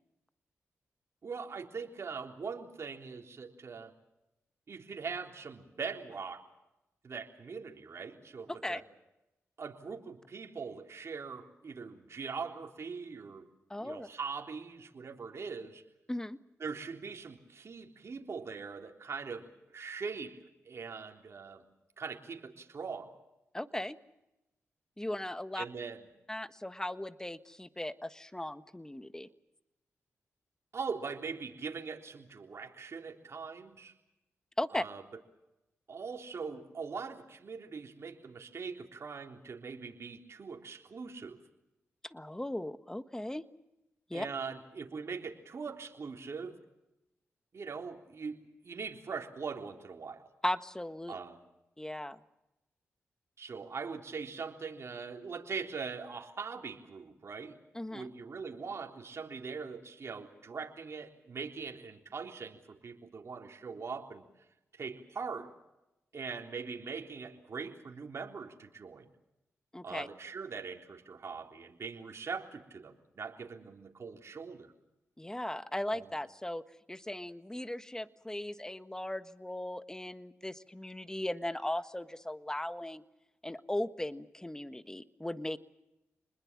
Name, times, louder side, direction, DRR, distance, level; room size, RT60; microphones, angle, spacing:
voice 1, 1.2-3.9 4.7-6.4 7.0-8.8 9.6-13.5 13.8-15.8 16.6-19.4 19.7-20.4 20.7-21.6 22.0-23.1 25.6-26.0 30.7-33.9 34.7-35.0 35.9-41.4 44.1-46.6 47.5-50.3 51.1-51.4 53.4-57.6 57.9-64.2 64.7-65.5 66.1-69.1 69.8-74.7 75.9-76.1, right 5 dB, 60° right, 3 dB, 3.5 m, -41 dB
voice 2, 8.5-8.8 13.7-14.1 16.1-16.4 23.5-24.0 25.0-25.6 26.3-29.3 34.6-34.8 42.0-43.4 44.1-44.3 50.4-51.2 51.8-52.2 57.7-58.1 69.7-70.1 75.2-76.6 76.9-83.0 83.4-85.6, left 1 dB, 10° left, 11 dB, 1.4 m, -37 dB
27.0 x 21.0 x 7.5 m, 0.92 s
cardioid pair, 55°, 5 cm